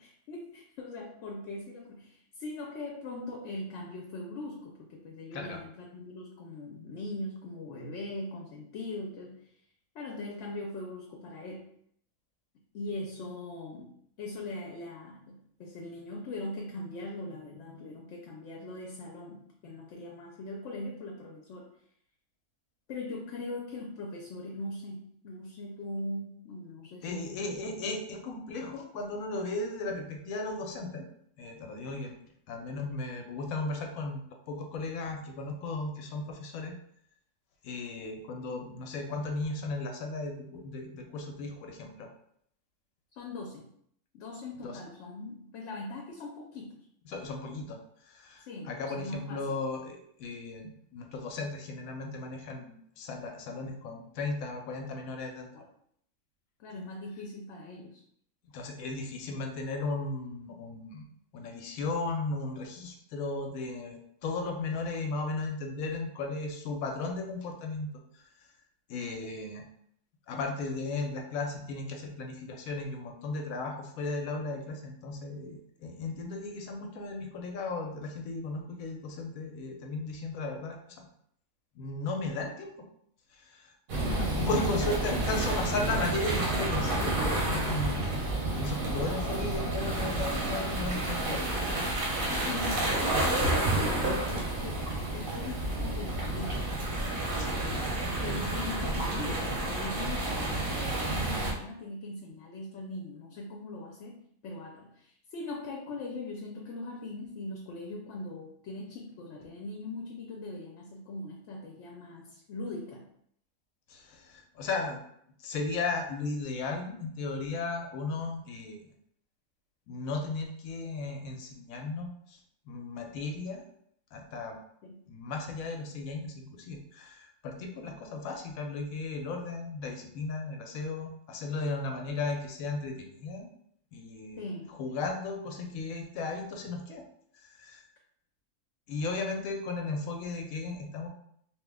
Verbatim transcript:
O sea, ¿por qué si lo sino que de pronto el cambio fue brusco, porque pues ellos venían Claro. tratándolos como niños, como bebé, consentidos, entonces, claro, entonces el cambio fue brusco para él. Y eso, eso le, le- pues el niño tuvieron que cambiarlo, la verdad, tuvieron que cambiarlo de salón, porque él no quería más ir al colegio por la profesora. Pero yo creo que los profesores, no sé, no sé tú, bueno, no sé Eh, si has eh, eh, eh, es complejo cuando uno lo ve desde la perspectiva de los docentes. Eh, te lo digo que al menos me, me gusta conversar con los pocos colegas que conozco que son profesores. Eh, cuando, no sé, cuántos niños son en la sala de tu cu- de- del curso de tu hijo, por ejemplo. son doce doce en Doce. total, son, pues la ventaja es que son poquitos. Son, son poquitos. Sí, Acá, por sí, más fácil. ejemplo, eh, eh, nuestros docentes generalmente manejan sala- salones con treinta o cuarenta menores dentro. Claro, es más difícil para ellos. Entonces es difícil mantener un, un- una visión, un registro de todos los menores y más o menos entender cuál es su patrón de comportamiento. Eh, Aparte de las clases, tienen que hacer planificaciones y un montón de trabajo fuera del aula de clase. Entonces, eh, entiendo que quizás muchos de mis colegas o de la gente que conozco que es docente eh, también diciendo la verdad las cosas. No me da el tiempo. Hoy con suerte alcanzo a pasar la materia que estoy pensando, pero no sé, todo el enfoque que quiero no me da no me da tiempo. Sí, sí, sí, es que es como te digo, es, es bien complicado, porque uno tiene que agarrar y de la nada tiene que enseñarle esto al niño. No sé cómo lo va a hacer, pero hágalo. Sino que hay colegios, yo siento que los jardines y los colegios cuando tienen chicos, o sea, tienen niños muy chiquitos, deberían hacer como una estrategia más lúdica. O sea, sería lo ideal, en teoría, uno eh, no tener que enseñarnos materia hasta Sí, más allá de los seis años inclusive. Partir por las cosas básicas, lo que es el orden, la disciplina, el aseo, hacerlo de una manera que sea entretenida y sí, jugando, cosa que este hábito se nos quede. Y obviamente con el enfoque de que estamos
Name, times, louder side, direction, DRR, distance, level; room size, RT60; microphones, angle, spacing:
voice 1, 0.0-9.4 9.9-11.6 12.7-13.9 14.2-21.7 22.9-27.3 27.8-27.9 43.2-43.7 44.1-46.8 48.5-49.6 55.5-55.7 56.6-58.0 84.0-84.5 92.3-94.8 95.1-96.7 97.4-113.0 124.8-125.0 134.4-134.7, left 2 dB, 65° left, 0 dB, 0.8 m, -40 dB
voice 2, 27.0-31.0 31.4-32.1 32.5-34.2 34.5-36.7 37.6-42.1 44.5-44.8 47.1-47.8 48.1-55.5 58.5-61.1 61.3-68.2 68.9-69.6 70.3-81.0 81.7-82.7 83.3-83.7 84.2-87.2 87.5-88.2 88.5-91.5 97.4-97.6 113.9-115.0 115.4-118.8 119.9-122.4 122.7-123.6 124.1-124.6 125.1-133.5 133.9-137.0 137.4-137.8 138.9-141.1, left 3 dB, 90° left, 3 dB, 1.0 m, -35 dB
sound 1, 83.9-101.5, right 2 dB, 50° right, 0.8 m, -30 dB
3.0 x 2.2 x 3.4 m, 0.68 s
omnidirectional pair, 1.4 m